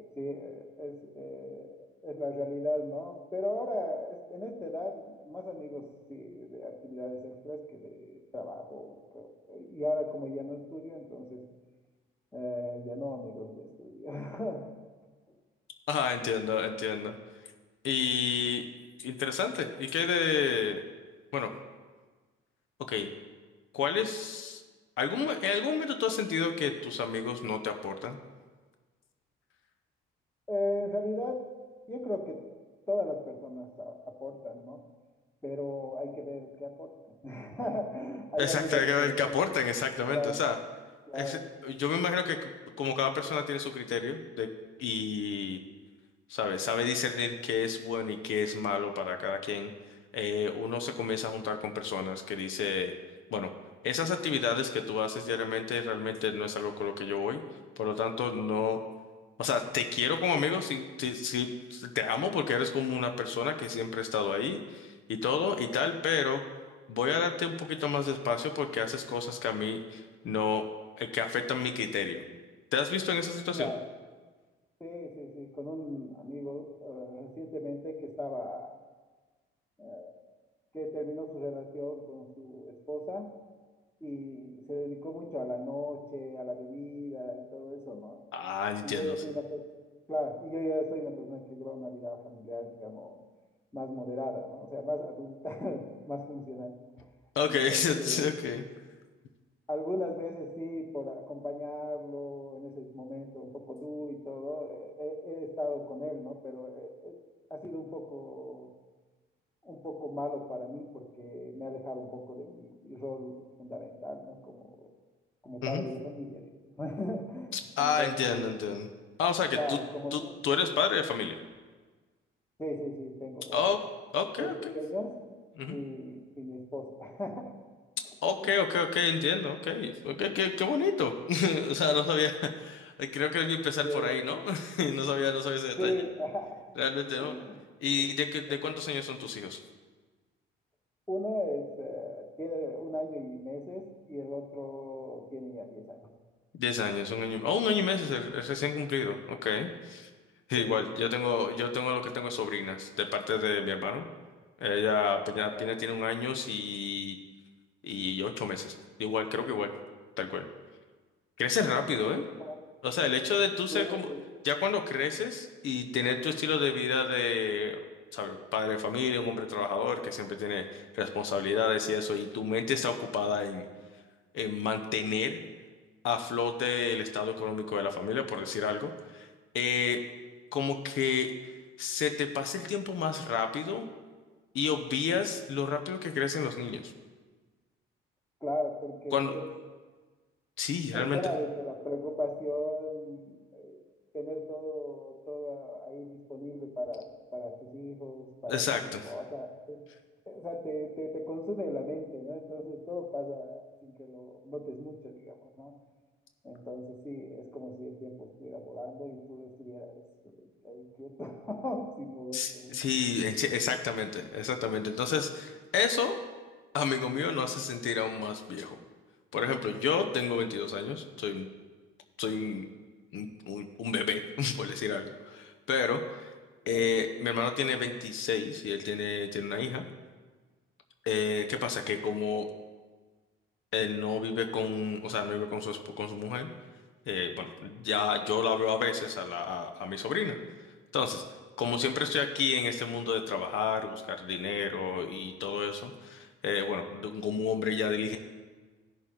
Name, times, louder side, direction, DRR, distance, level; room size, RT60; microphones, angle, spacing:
voice 1, 0.2-11.4 12.3-14.6 30.5-31.5 31.9-32.4 32.9-34.8 35.4-36.9 37.2-39.4 40.1-40.4 41.1-41.4 73.5-73.8 74.8-78.7 79.8-80.1 80.7-83.3 84.0-88.2 88.8-89.6 90.1-93.2 93.7-96.8 97.4-98.4 99.7-107.1 107.5-108.7 109.6-114.9 115.4-118.5 119.5-120.4 122.6-123.7 124.4-125.2 125.7-127.5 128.4-128.5 133.8-134.2 135.8-136.6 137.2-137.6 138.0-138.1 138.8-138.9 141.1-146.1 150.6-150.9 155.6-155.7 162.4-162.6 163.7-164.2 188.4-189.5 190.9-193.8 194.1-199.8 200.3-205.7 206.4-210.3 210.6-212.8 226.7-226.9, left 1 dB, 10° left, 3 dB, 1.5 m, -37 dB
voice 2, 15.9-17.1 17.8-18.6 19.0-20.8 21.3-21.5 22.9-23.1 23.7-24.6 25.0-28.2 38.4-40.6 41.1-42.5 42.8-44.5 44.8-45.6 46.3-49.7 50.1-52.9 53.3-53.5 53.8-57.4 57.8-58.8 59.4-66.4 66.9-70.6 71.0-72.2 72.7-73.7 88.3-89.1 97.3-98.6 115.6-115.8 117.5-118.9 119.2-119.8 120.1-121.4 123.5-123.8 124.1-124.7 125.6-125.8 128.2-135.9 136.8-137.3 137.8-139.6 146.5-150.1 150.5-154.0 154.6-157.2 157.8-158.7 159.0-159.7 160.2-160.4 161.4-162.2 162.8-164.1 164.4-167.8 168.1-173.6 174.3-175.4 176.0-179.3 179.5-180.0 180.5-181.3 181.8-183.9 184.5-186.9 189.1-189.3 190.6-191.2 198.5-199.0 212.3-216.2 216.7-218.8 219.3-221.5 222.2-222.6 223.1-226.3 226.7-229.8 231.0-232.4 233.7-236.5 237.1-240.4 240.9-241.2 241.6-248.2, left 6 dB, 80° left, 8 dB, 0.8 m, -30 dB
15.0 x 6.4 x 3.8 m, 1.4 s
cardioid pair, 90°, 20 cm